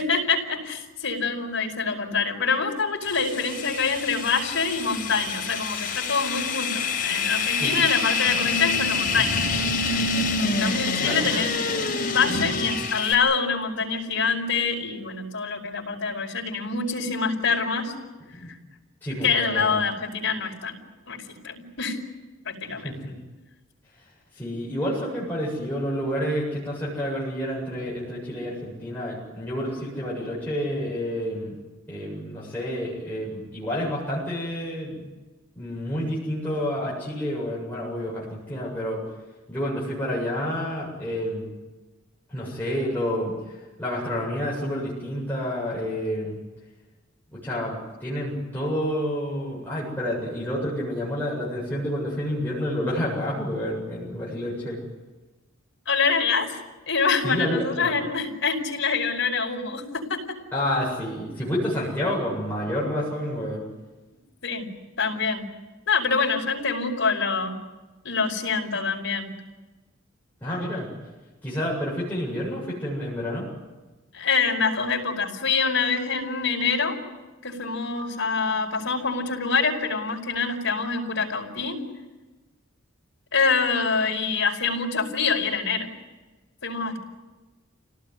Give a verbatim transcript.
Sí, todo el mundo dice lo contrario. Pero me gusta mucho la diferencia que hay entre valle y montaña. O sea, como que está todo muy junto. En Argentina, la parte de la cordillera es la montaña. En cambio, en Chile tenés valle y al lado una montaña gigante. Y bueno, todo lo que es la parte de la cordillera tiene muchísimas termas. Sí, que del lado de Argentina no están, no existen, prácticamente. Sí, igual son bien parecidos los lugares que están cerca de la cordillera entre, entre Chile y Argentina. Yo por decirte, Bariloche, eh, eh, no sé, eh, igual es bastante muy distinto a Chile o bueno, obvio, a Argentina, pero yo cuando fui para allá, eh, no sé, lo, la gastronomía es súper distinta. Eh, Pucha, tienen todo... Ay, espérate, y lo otro que me llamó la, la atención de cuando fui en invierno, el olor a gas, en, en Bariloche. ¿Olor a gas? Y para nosotros en, en Chile hay olor a humo. Ah, sí. Si fuiste a Santiago, con mayor razón, güey. Sí, también. No, pero bueno, yo en Temuco lo, lo siento también. Ah, mira. Quizás, ¿pero fuiste en invierno o fuiste en, en verano? En las dos épocas. Fui una vez en enero, que fuimos a, pasamos por muchos lugares, pero más que nada nos quedamos en Curacautín. Eh, y hacía mucho frío y era enero. Fuimos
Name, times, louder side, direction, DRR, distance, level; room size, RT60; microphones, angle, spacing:
voice 1, 0.0-9.4 10.5-11.5 12.1-17.9 19.2-20.8 21.1-21.2 21.4-22.0 22.5-22.9 55.9-56.6 56.9-60.4 64.4-64.7 65.0-65.4 65.9-67.6 68.0-69.3 74.1-77.0 77.4-81.8 83.3-85.9 86.6-87.0, left 5 dB, 70° left, 1 dB, 5.4 m, -25 dB
sound 1, 3.0-13.1, left 4 dB, 45° left, 5.4 m, -27 dB
voice 2, 19.0-19.8 22.7-23.1 24.3-31.6 31.9-35.0 35.5-39.0 39.5-41.5 42.3-46.4 47.3-54.8 57.2-57.9 60.5-63.6 70.4-70.9 71.4-73.5, equal, 10° left, -6 dB, 7.9 m, -29 dB
29.5 x 18.5 x 9.8 m, 1.2 s
head